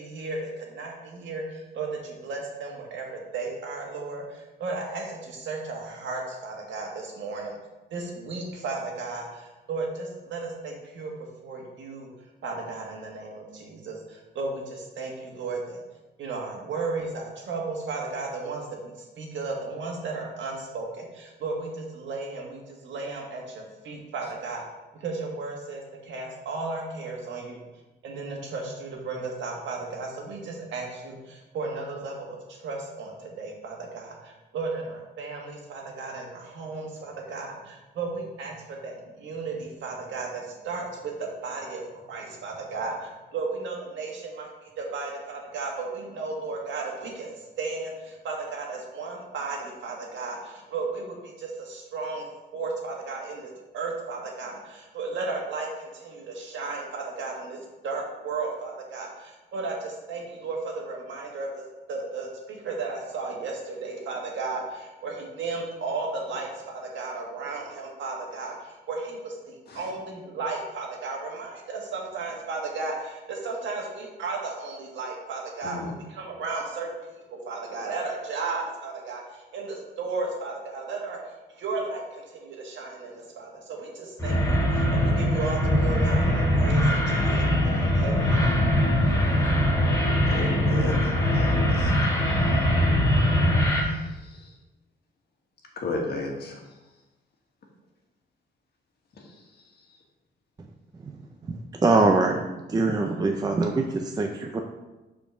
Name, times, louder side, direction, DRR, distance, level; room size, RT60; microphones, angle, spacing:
voice 1, 0.0-7.6 7.9-12.1 12.4-15.8 16.2-24.6 24.9-27.6 28.0-47.3 47.6-52.2 52.5-76.9 77.3-81.2 81.5-88.6, right 3 dB, 85° right, -1 dB, 1.7 m, -34 dB
sound 1, 84.2-93.8, equal, 15° left, 1.4 m, -22 dB
voice 2, 90.3-92.2 94.2-94.5 95.8-96.6, left 2 dB, 60° left, 0 dB, 1.5 m, -34 dB
voice 3, 101.5-104.6, right 3 dB, 20° right, 2 dB, 0.5 m, -23 dB
5.6 x 4.4 x 6.0 m, 1.1 s
wide cardioid pair, 150°, 19 cm